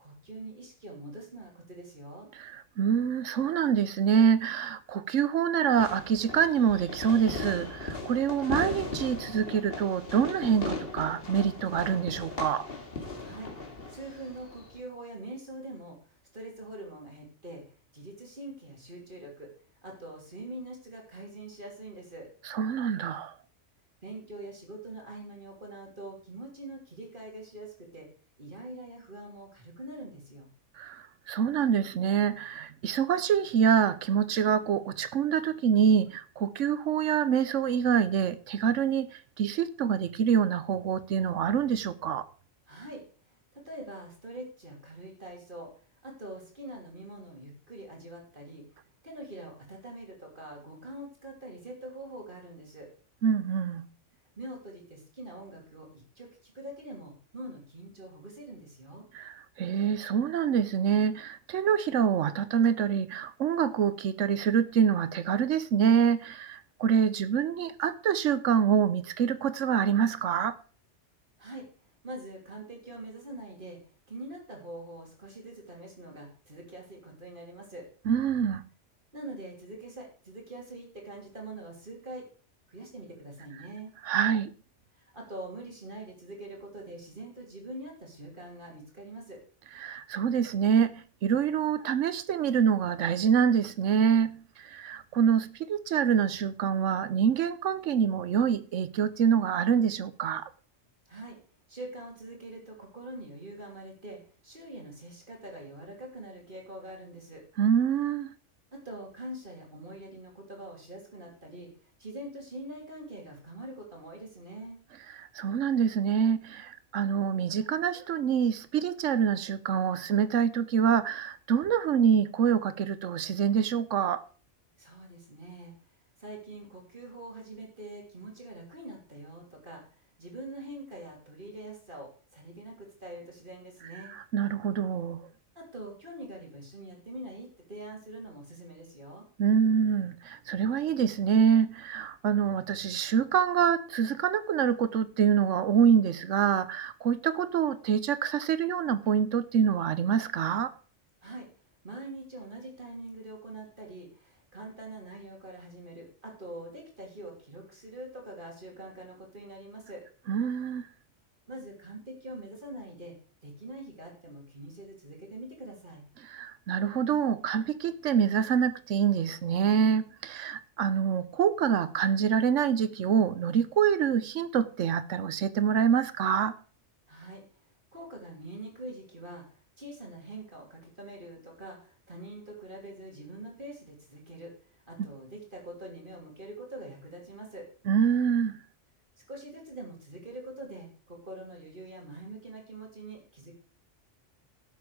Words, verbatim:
呼吸に意識を戻すのがコツですよ。うーん、そうなんですね。呼吸法なら空き時間にもできそうです。これを毎日続けるとどんな変化とかメリットがあるんでしょうか？はい。数分の呼吸法や瞑想でもストレスホルモンが減って自律神経や集中力、あと睡眠の質が改善しやすいんです。そうなんだ。勉強や仕事の合間に行うと気持ちの切り替えがしやすくて、イライラや不安も軽くなるんですよ。そうなんですね。忙しい日や気持ちがこう落ち込んだ時に呼吸法や瞑想以外で手軽にリセットができるような方法っていうのはあるんでしょうか？はい。例えばストレッチや軽い体操、あと好きな飲み物をゆっくり味わったり、手のひらを温めるとか五感を使ったリセット方法があるんです。うんうん。目を閉じて好きな音楽を一曲聴くだけでも脳の緊張をほぐせるんですよ。ええ、そうなんですね。手のひらを温めたり、音楽を聴いたりするっていうのは手軽ですね。これ、自分に合った習慣を見つけるコツはありますか？はい。まず完璧を目指さないで、気になった方法を少しずつ試すのが続きやすいことになります。うん。なので続けさ続きやすいって感じたものは数回増やしてみてくださいね。はい。あと無理しないで続けることで自然と自分に合った習慣が見つかります。そうですね。いろいろ試してみるのが大事なんですね。このスピリチュアルな習慣は人間関係にも良い影響っていうのがあるんでしょうか？はい。習慣を続けると心に余裕が生まれて、周囲への接し方が柔らかくなる傾向があるんです。うーん。あと感謝や思いやりの言葉をしやすくなったり、自然と信頼関係が深まることも多いですね。そうなんですね。あの、身近な人にスピリチュアルな習慣を進めたいときは、どんな風に声をかけると自然でしょうか？そうですね。最近呼吸法を始めて気持ちが楽になったよとか、自分の変化や取り入れやすさをさりげなく伝えると自然ですね。なるほど。あと、興味があれば一緒にやってみないって提案するのもおすすめですよ。うーん、それはいいですね。あの、私、習慣が続かなくなることっていうのが多いんですが、こういったことを定着させるようなポイントっていうのはありますか？はい。毎日同じタイミングで行ったり、簡単な内容から始める、あと、できた日を記録するとかが習慣化のことになります。うーん。まず完璧を目指さないで、できない日があっても気にせず続けてみてください。なるほど。完璧って目指さなくていいんですね。あの、効果が感じられない時期を乗り越えるヒントってあったら教えてもらえますか？はい。効果が見えにくい時期は、小さな変化を書き留めるとか、他人と比べず自分のペースで続ける、あと、できたことに目を向けることが役立ちます。うーん。少しずつでも続けることで、心の余裕や前向きな気持ちに気づ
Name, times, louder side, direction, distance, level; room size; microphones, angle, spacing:
voice 1, 0.0-2.3 13.2-13.5 13.9-17.6 17.9-19.5 19.8-22.3 24.0-28.1 28.4-30.5 42.7-45.7 46.0-48.6 49.0-52.9 54.4-55.9 56.1-59.0 71.4-73.8 74.1-77.8 79.1-82.2 82.7-83.9 84.9-89.4 101.1-101.4 101.7-107.4 108.7-111.7 112.0-114.8 124.8-125.7 126.2-134.1 135.5-139.2 151.2-151.5 151.8-160.0 161.5-163.2 163.4-166.0 177.1-177.6 177.9-187.7 189.3-193.5, right 1 dB, 45° right, 3.3 m, -44 dB
voice 2, 2.4-12.6 22.5-23.3 30.8-42.2 53.2-53.8 59.1-70.6 78.1-78.6 84.0-84.5 89.8-100.5 107.6-108.3 115.2-124.2 134.1-135.2 139.4-150.7 160.3-160.9 166.3-176.6 187.9-188.6, right 8 dB, 85° right, 1.1 m, -26 dB
Fireworks, 5.8-14.8, left 3 dB, 50° left, 2.3 m, -38 dB
12.0 x 8.2 x 4.9 m
omnidirectional pair, 1.2 m